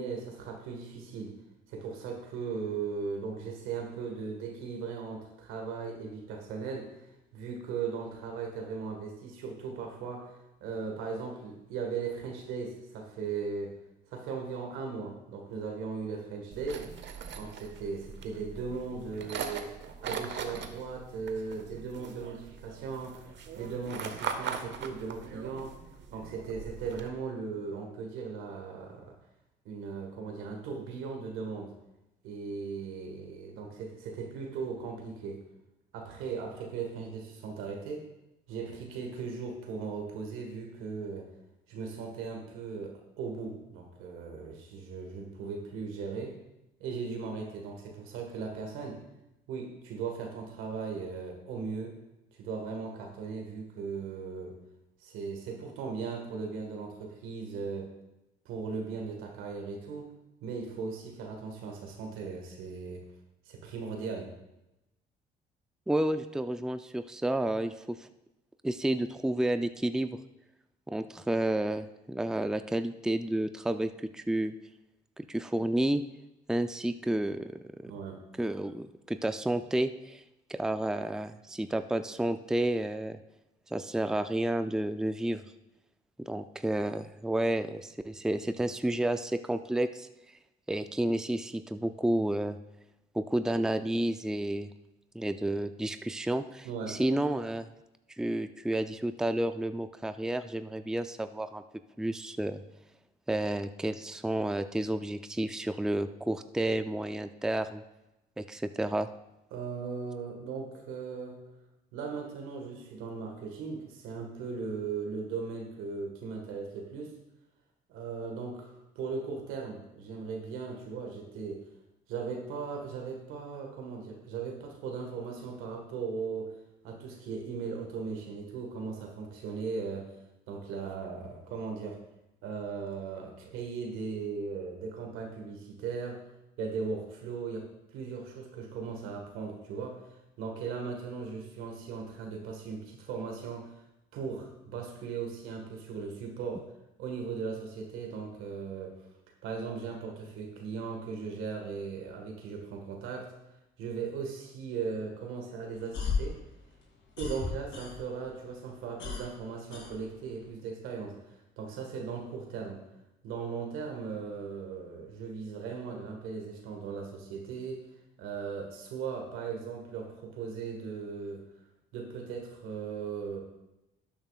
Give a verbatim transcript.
Et ça sera plus difficile. C'est pour ça que euh, donc j'essaie un peu d'équilibrer entre travail et vie personnelle, vu que dans le travail, tu as vraiment investi, surtout parfois, euh, par exemple, il y avait les French Days, ça fait, ça fait environ un mois. Donc nous avions eu les French Days, donc c'était les deux mondes à gauche et à droite, euh, des demandes de modification, des demandes d'assistance et tout, de nos clients. Donc c'était vraiment, le, on peut dire, la, une, comment dire, un tourbillon de demandes. Et donc c'était plutôt compliqué. Après, après que les French Days se sont arrêtés, j'ai pris quelques jours pour me reposer vu que je me sentais un peu au bout. Donc euh, je, je ne pouvais plus gérer et j'ai dû m'arrêter. Donc c'est pour ça que la personne, oui, tu dois faire ton travail euh, au mieux. Tu dois vraiment cartonner vu que c'est pour ton bien, pour le bien de l'entreprise, euh, pour le bien de ta carrière et tout. Mais il faut aussi faire attention à sa santé. C'est primordial. Ouais, ouais, je te rejoins sur ça. Euh, Il faut f- essayer de trouver un équilibre entre euh, la, la qualité de travail que tu, que tu fournis ainsi que, Ouais. que, que ta santé. Car euh, si tu n'as pas de santé, euh, ça sert à rien de, de vivre. Donc, euh, ouais, c'est, c'est, c'est un sujet assez complexe et qui nécessite beaucoup, euh, beaucoup d'analyse et, et de discussion. Ouais. Sinon, euh, tu, tu as dit tout à l'heure le mot carrière. J'aimerais bien savoir un peu plus euh, euh, quels sont euh, tes objectifs sur le court terme, moyen terme, et cetera. Euh, donc euh, là maintenant je suis dans le marketing, c'est un peu le, le domaine que- qui m'intéresse le plus. Euh, donc pour le court terme, j'aimerais bien, tu vois, j'étais, j'avais pas, j'avais pas, comment dire, j'avais pas trop d'informations par rapport au- à tout ce qui est email automation et tout, comment ça fonctionnait, euh, donc la, comment dire, euh, créer des, euh, des campagnes publicitaires, il y a des workflows, il y a plusieurs choses que je commence à apprendre, tu vois. Donc et là maintenant, je suis aussi en train de passer une petite formation pour basculer aussi un peu sur le support au niveau de la société. Donc, euh, par exemple, j'ai un portefeuille client que je gère et avec qui je prends contact. Je vais aussi euh, commencer à les assister. Et donc là, ça me fera, tu vois, ça me fera plus d'informations collectées et plus d'expérience. Donc ça, c'est dans le court terme. Dans le long terme, euh, je vise vraiment à grimper les échelons dans la société. Euh, soit, par exemple, leur proposer de, de peut-être euh,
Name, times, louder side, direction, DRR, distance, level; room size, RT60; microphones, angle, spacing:
voice 1, 0.0-1.4 1.7-7.1 7.3-13.7 14.1-16.9 17.4-19.7 20.0-25.7 26.1-29.2 29.7-31.7 32.2-35.4 35.9-38.0 38.5-41.3 41.7-46.4 46.8-49.0 49.5-52.0 52.4-54.5 55.0-57.9 58.5-60.1 60.4-63.0 63.5-64.3 77.9-78.2 96.7-97.0 109.5-111.4 111.9-117.1 117.9-121.6 122.1-126.5 126.8-130.2 130.5-132.0 132.4-136.2 136.6-140.0 140.4-143.8 144.1-146.7 147.0-149.0 149.4-153.3 153.8-156.4 157.2-162.8 163.2-167.8 168.2-171.4 171.9-173.4, right 5 dB, 85° right, 2 dB, 1.7 m, -38 dB
sound 1, 16.5-27.1, right 6 dB, 65° right, 1.0 m, -41 dB
voice 2, 65.9-68.1 68.6-70.2 70.9-74.5 75.2-76.0 76.5-77.5 77.8-77.9 78.4-80.2 80.5-83.2 83.7-85.4 86.2-90.1 90.7-92.6 93.1-94.7 95.1-97.7 98.2-101.6 102.0-102.6 103.3-107.8 108.4-109.1, right 1 dB, 5° right, 9 dB, 0.5 m, -31 dB
sound 2, 155.7-158.3 158.6-160.5, left 5 dB, 65° left, 2.7 m, -35 dB
12.0 x 8.9 x 2.4 m, 0.93 s
supercardioid pair, 60°, 20 cm